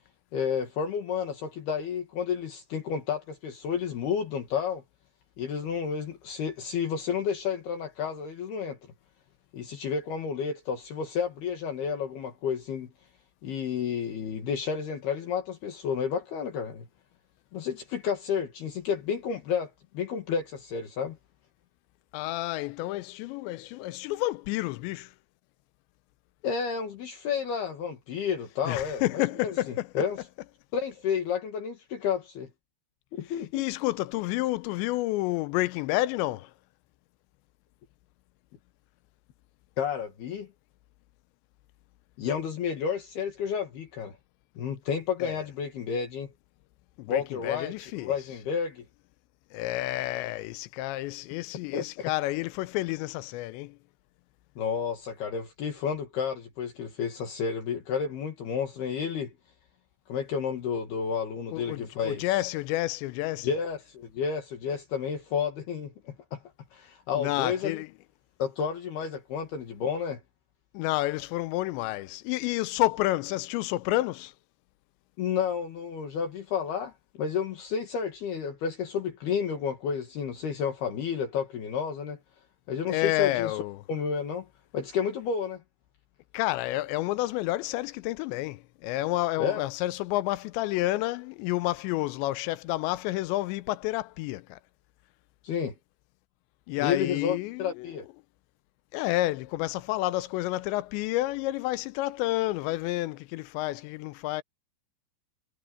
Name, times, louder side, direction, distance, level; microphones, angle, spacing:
voice 1, 0.3-4.8 5.4-8.8 9.5-12.9 13.4-16.9 17.5-21.2 26.4-30.2 30.7-32.5 33.1-33.7 39.8-40.5 42.2-44.2 44.6-46.3 47.1-48.8 51.7-52.1 54.6-59.3 60.1-62.3 63.4-66.4 66.7-67.8 68.4-70.2 75.2-82.2 82.7-83.6 83.9-84.5 84.7-85.6 89.4-89.6 95.4-95.8 96.8-98.0, left 7 dB, 65° left, 3.9 m, -31 dB
voice 2, 22.1-25.1 28.7-29.9 33.5-36.5 45.2-45.4 47.0-48.1 49.5-53.8 61.5-63.5 67.2-67.9 70.7-74.3 82.9-83.8 86.3-94.6 96.7-98.0 98.9-104.4, left 17 dB, 90° left, 2.9 m, -30 dB
omnidirectional pair, 5.2 m